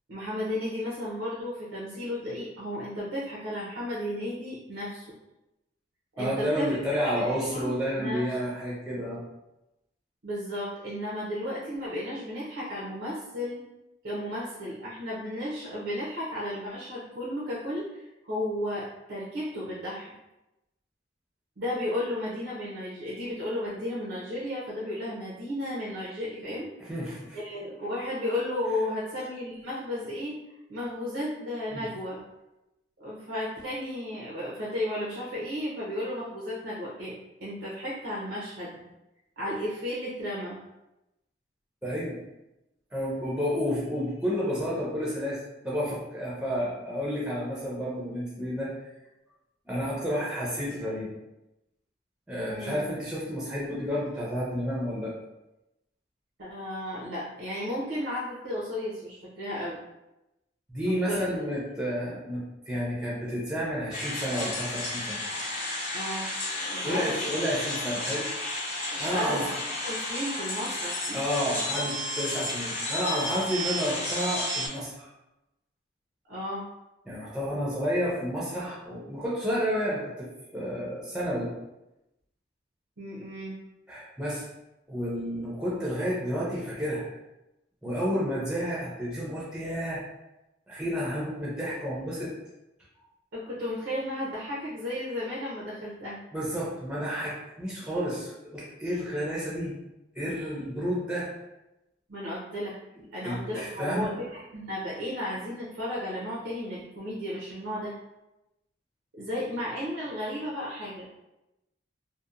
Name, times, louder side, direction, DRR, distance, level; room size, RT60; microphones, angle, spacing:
voice 1, 0.1-5.1 6.2-6.7 7.2-8.2 10.2-13.6 14.0-20.1 21.6-26.7 27.3-30.3 30.7-32.2 33.0-37.1 37.4-38.9 39.4-40.6 52.5-52.8 56.4-59.8 61.1-61.3 65.9-66.3 66.7-67.2 69.1-69.4 69.8-71.2 76.3-76.6 83.0-83.5 93.3-96.2 102.1-102.7 103.1-107.9 109.1-111.0, left 1 dB, 90° right, -7 dB, 0.6 m, -34 dB
voice 2, 6.2-9.2 26.8-27.4 31.7-31.9 41.8-42.2 42.9-48.7 49.7-51.1 52.3-55.1 60.7-65.2 66.8-68.3 69.0-69.6 71.1-75.1 77.1-80.3 80.5-81.5 83.9-84.5 84.9-87.1 87.8-90.0 90.7-92.3 96.3-99.7 100.1-101.3 103.2-104.1, equal, 5° right, -6 dB, 0.5 m, -31 dB
sound 1, 63.9-74.7, left 1 dB, 40° left, 0.7 m, -32 dB
2.7 x 2.0 x 2.4 m, 0.95 s
head